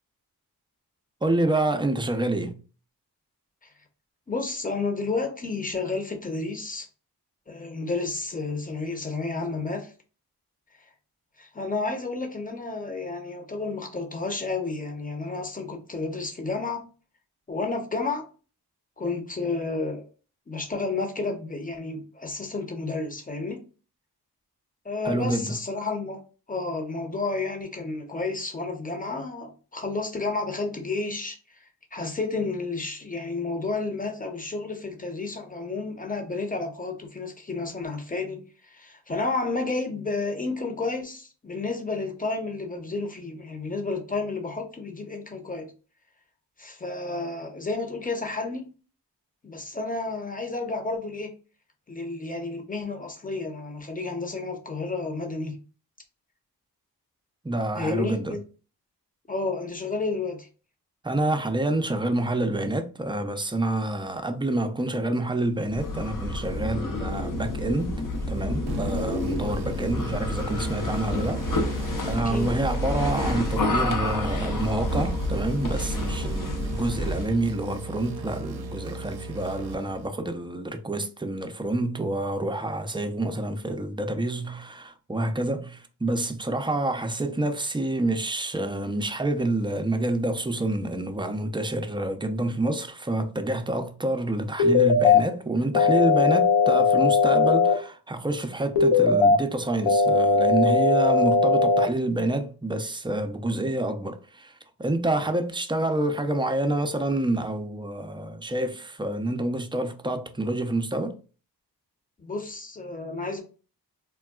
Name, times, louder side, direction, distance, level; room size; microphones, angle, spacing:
voice 1, 1.2-2.6 25.0-25.6 57.4-58.4 61.0-68.0 68.3-111.2, right 2 dB, 10° right, 0.5 m, -28 dB
voice 2, 4.3-6.9 7.5-9.9 11.4-16.8 17.5-18.2 19.0-20.1 20.5-23.6 24.8-26.2 26.5-31.4 31.9-38.4 38.7-45.7 46.6-48.7 49.4-51.3 51.9-55.6 57.8-58.4 59.3-60.5 69.2-69.4 72.2-72.5 112.2-113.4, left 3 dB, 20° left, 0.8 m, -31 dB
sound 1, 65.6-77.4, left 1 dB, 50° left, 0.7 m, -29 dB
sound 2, 68.7-80.4, right 2 dB, 65° right, 0.5 m, -37 dB
sound 3, 94.6-95.2 95.7-97.7 98.8-99.4 99.9-101.9, left 4 dB, 90° left, 0.6 m, -19 dB
3.6 x 2.2 x 2.2 m
cardioid pair, 40°, 41 cm